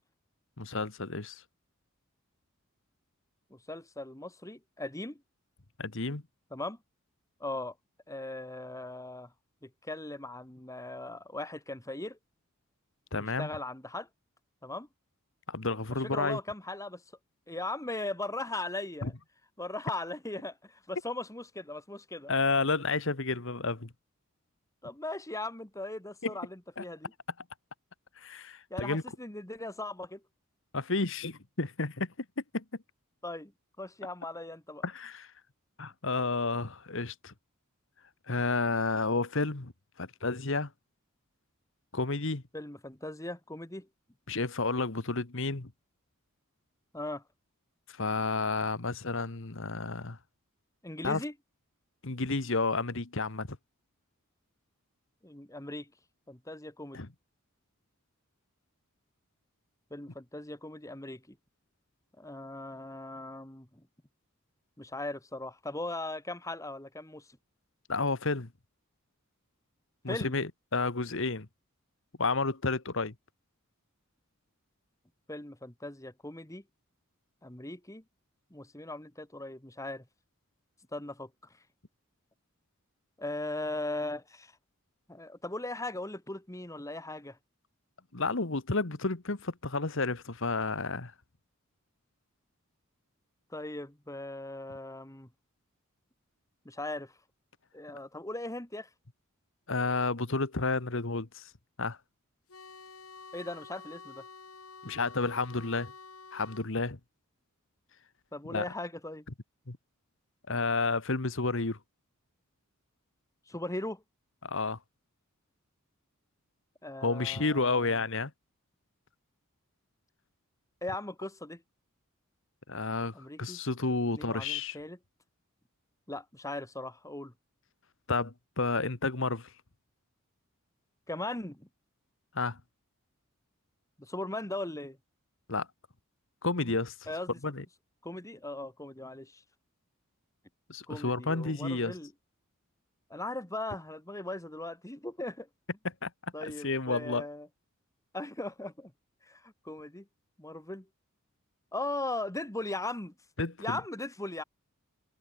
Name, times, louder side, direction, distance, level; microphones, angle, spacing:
voice 1, 0.6-1.4 5.8-6.2 13.1-13.5 15.5-16.4 19.0-19.1 22.3-23.9 26.2-26.3 26.8-26.9 28.2-29.0 30.7-32.1 32.5-32.6 34.8-35.3 35.8-37.3 38.3-39.7 40.0-40.7 41.9-42.4 44.3-45.7 47.9-50.2 51.0-51.2 52.0-53.6 56.9-57.1 67.9-68.5 70.0-71.5 72.2-73.1 88.1-91.1 99.7-101.5 101.8-102.0 104.8-105.9 106.3-107.0 108.5-108.6 109.7-109.8 110.5-111.8 114.4-114.8 117.0-118.3 122.7-124.8 128.1-129.5 132.3-132.6 135.5-135.7 136.4-136.9 137.4-137.6 140.7-141.9 145.8-147.3 153.4-153.8, left 3 dB, 60° left, 1.5 m, -31 dB
voice 2, 3.5-5.2 6.5-6.8 7.4-7.7 8.1-9.3 9.6-12.2 13.4-14.1 14.6-14.9 16.1-17.0 17.5-19.1 19.6-22.3 24.8-27.1 28.7-30.2 33.2-33.5 33.8-34.8 42.5-43.9 46.9-47.2 50.8-51.3 55.2-55.9 56.3-57.0 59.9-61.4 62.2-63.9 64.8-67.3 70.1-70.4 75.3-76.6 77.4-78.0 78.5-80.1 80.9-81.3 83.2-84.5 85.1-87.4 93.5-95.3 96.7-97.1 97.7-98.9 103.3-104.2 108.3-109.3 113.5-114.0 116.8-118.0 120.8-121.6 123.1-123.6 124.1-125.0 126.1-127.3 131.1-131.7 134.0-135.0 137.1-137.3 138.0-139.4 140.9-142.1 143.1-145.5 146.3-147.5 148.1-148.9 149.2-150.1 150.4-150.9 151.7-153.1 153.6-154.4, left 2 dB, 15° left, 1.7 m, -39 dB
sound 1, 102.5-106.7, left 5 dB, 85° left, 3.1 m, -49 dB
head